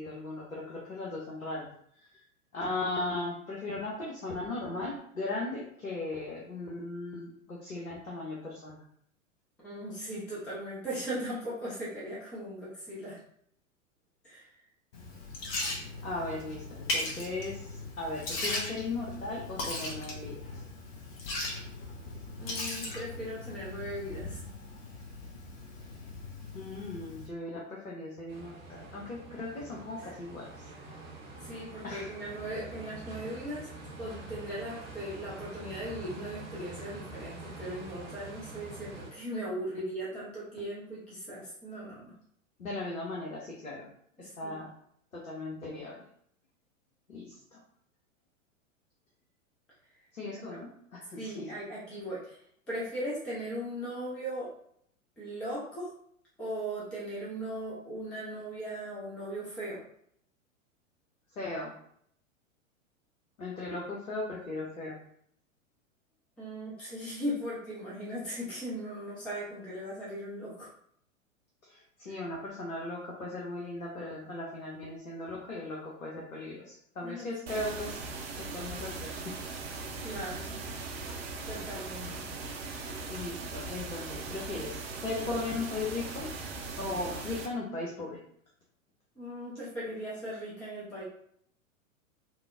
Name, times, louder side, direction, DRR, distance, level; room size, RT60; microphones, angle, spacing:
voice 1, 0.0-1.7 2.1-2.2 2.5-8.8 16.0-20.6 26.5-30.5 31.8-32.1 42.6-43.9 44.2-44.7 45.1-46.0 47.1-47.6 50.1-50.7 51.1-51.5 61.3-61.7 63.4-65.0 71.6-78.0 78.4-79.3 81.1-81.3 81.8-82.1 83.1-86.3 86.8-88.2, left 2 dB, 85° left, -3 dB, 0.8 m, -37 dB
voice 2, 9.6-13.2 14.2-14.5 22.4-24.4 31.4-33.7 34.0-42.1 44.2-44.5 50.2-50.6 51.2-54.5 55.2-55.9 56.4-59.8 66.4-70.7 77.0-77.3 80.0-80.5 81.5-82.2 89.2-91.0, equal, 5° left, -7 dB, 0.3 m, -38 dB
Liquid, 14.9-27.3, left 2 dB, 45° left, 0.8 m, -38 dB
sound 1, 28.3-39.1, right 2 dB, 15° right, 0.7 m, -46 dB
sound 2, 77.5-87.5, right 3 dB, 50° right, 0.6 m, -39 dB
2.9 x 2.0 x 2.4 m, 0.66 s
figure-of-eight pair, 100°, 40 cm